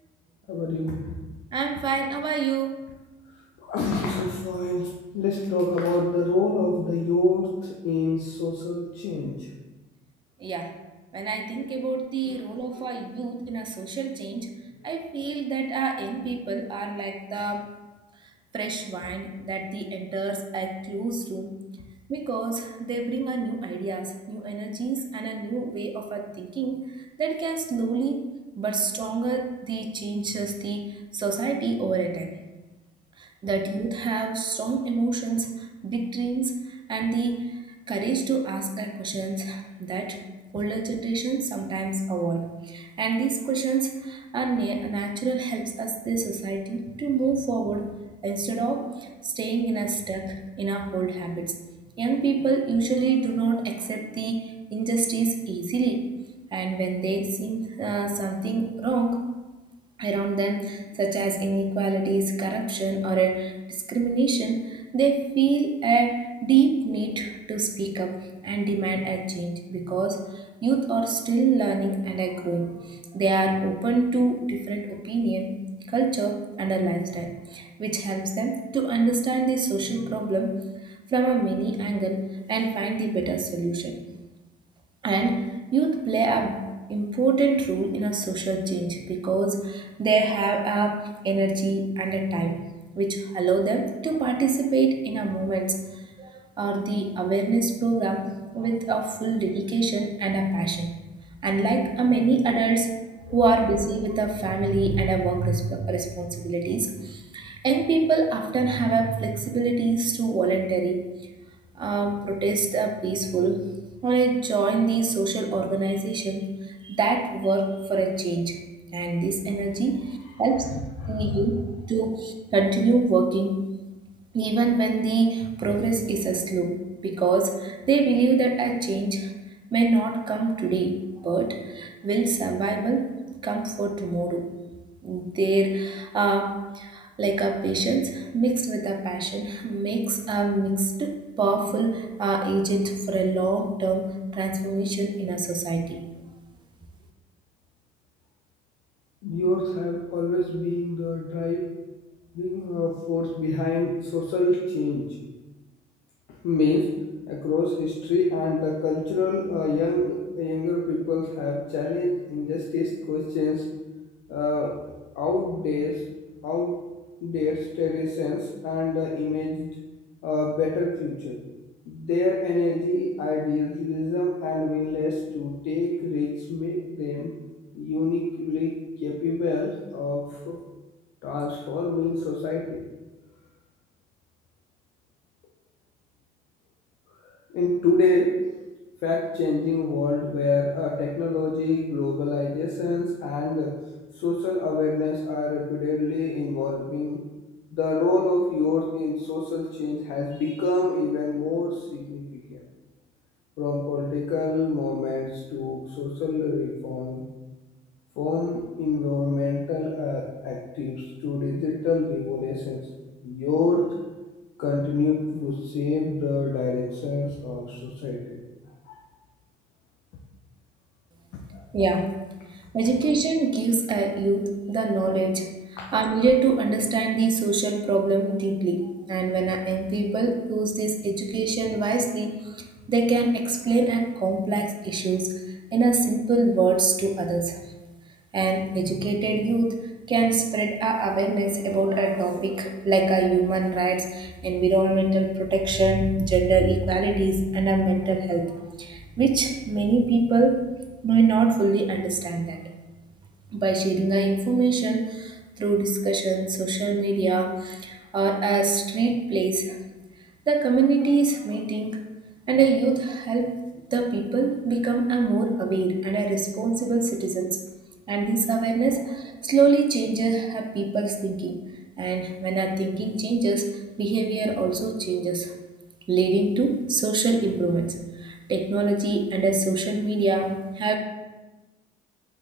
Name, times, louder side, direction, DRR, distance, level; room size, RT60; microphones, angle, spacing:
voice 1, 0.5-1.1 3.6-4.9 5.1-9.5 11.6-11.7 12.2-12.4 12.7-12.9 14.8-14.9 120.7-121.5 149.2-151.7 152.3-155.1 156.4-156.9 157.3-163.6 164.3-164.7 165.2-166.0 166.4-166.7 167.2-169.7 170.2-171.4 171.9-177.3 177.7-180.6 181.2-182.8 187.5-188.3 189.0-193.7 194.1-197.2 197.7-202.6 203.6-207.2 208.2-212.9 213.2-213.8 214.6-218.4 218.9-219.0 221.3-221.6, left 3 dB, 85° left, 0 dB, 0.4 m, -26 dB
voice 2, 1.5-2.8 10.4-10.7 11.1-14.5 14.8-17.6 18.5-21.6 22.1-26.8 27.2-28.2 28.6-32.3 33.4-35.5 35.8-36.5 36.9-37.5 37.9-40.2 40.5-47.9 48.2-51.5 52.0-56.1 56.5-59.2 60.0-70.2 70.6-75.6 75.9-80.6 80.8-84.0 85.0-92.6 93.0-95.8 96.2-100.9 101.4-102.9 103.3-111.0 111.8-113.7 114.0-116.5 116.8-118.6 118.9-120.0 120.4-120.7 121.1-121.5 121.9-123.6 124.3-129.3 129.7-133.1 133.4-134.5 135.0-146.0 221.7-222.1 222.7-225.5 225.9-235.4 235.7-237.6 238.3-239.8 240.1-250.6 251.0-252.6 253.5-259.8 260.5-262.0 262.5-263.6 263.9-267.6 268.1-271.6 272.0-275.5 276.1-281.0, right 3 dB, 30° right, 5 dB, 0.4 m, -25 dB
3.6 x 2.8 x 2.5 m, 1.1 s
cardioid pair, 110°, 17 cm